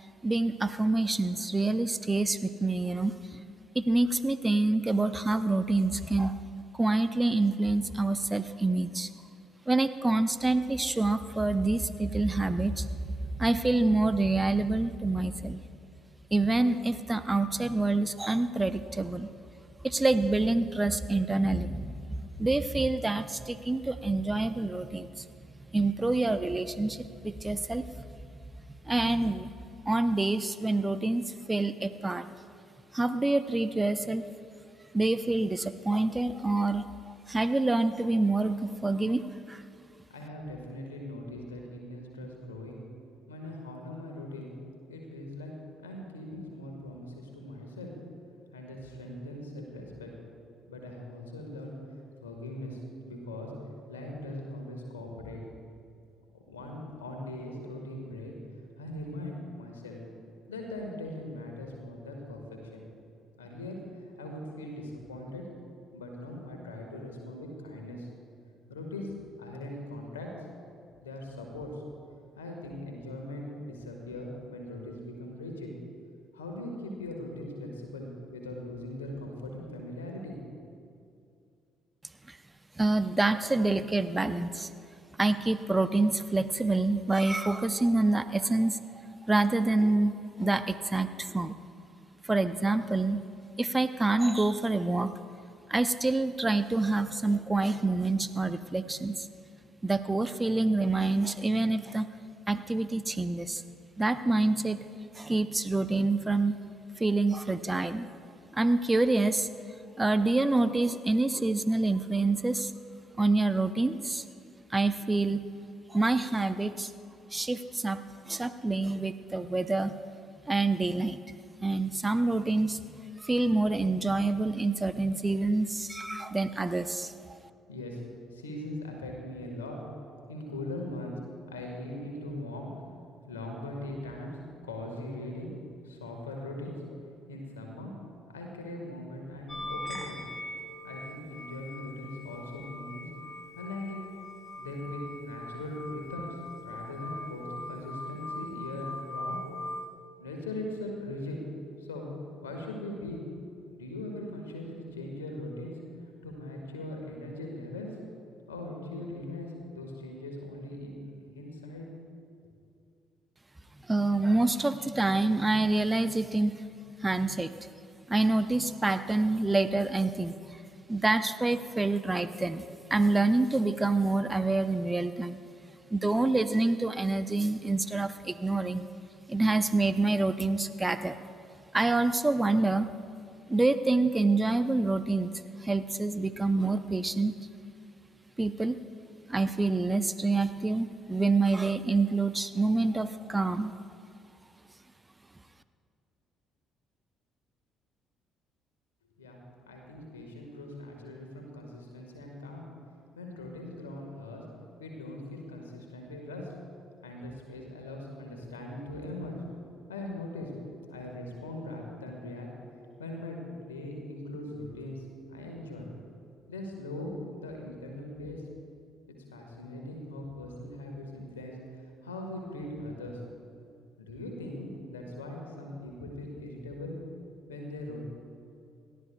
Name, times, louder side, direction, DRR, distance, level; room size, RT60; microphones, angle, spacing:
voice 1, 0.2-3.4 3.7-6.4 6.7-9.1 9.7-12.9 13.4-15.6 16.3-19.3 19.8-25.3 25.7-27.8 28.9-29.5 29.9-32.3 32.9-34.2 34.9-39.6 82.3-82.4 82.8-84.7 85.2-88.8 89.3-91.5 92.2-93.2 93.6-95.1 95.7-99.3 99.8-102.1 102.5-103.6 104.0-104.8 105.2-106.6 107.0-108.1 108.5-109.5 110.0-112.7 113.2-114.2 114.7-115.4 115.9-116.9 117.3-119.9 120.5-121.2 121.6-122.8 123.2-127.4 163.9-166.6 167.0-167.5 168.1-170.4 170.9-175.4 175.9-178.9 179.3-181.2 181.7-182.9 183.5-185.3 185.6-187.3 188.4-188.8 189.3-193.7, right 2 dB, 20° right, 11 dB, 0.7 m, -27 dB
voice 2, 40.1-42.8 43.3-44.5 44.9-45.5 45.8-47.9 48.5-50.1 50.7-51.7 52.2-53.5 53.9-55.4 56.3-58.3 58.8-60.0 60.5-62.8 63.4-65.4 65.9-68.1 68.7-70.3 71.0-71.8 72.3-75.7 76.3-80.7 127.7-128.0 128.3-129.8 130.3-131.2 131.5-132.7 133.2-135.5 135.8-136.8 137.3-137.9 138.3-140.2 140.8-144.1 144.6-149.5 150.2-151.4 151.8-152.1 152.4-153.2 153.7-158.0 158.5-161.9 162.2-162.3 199.2-199.4 199.7-202.7 203.1-204.4 204.8-206.5 207.0-209.4 209.9-210.5 210.9-212.5 213.0-215.9 216.5-218.4 219.1-223.2 224.0-227.0 227.5-228.0, left 1 dB, 85° left, 3 dB, 1.7 m, -40 dB
sound 1, 139.5-149.9, left 1 dB, 30° left, 3.2 m, -41 dB
28.5 x 13.0 x 2.4 m, 2.4 s
figure-of-eight pair, 45°, 0 cm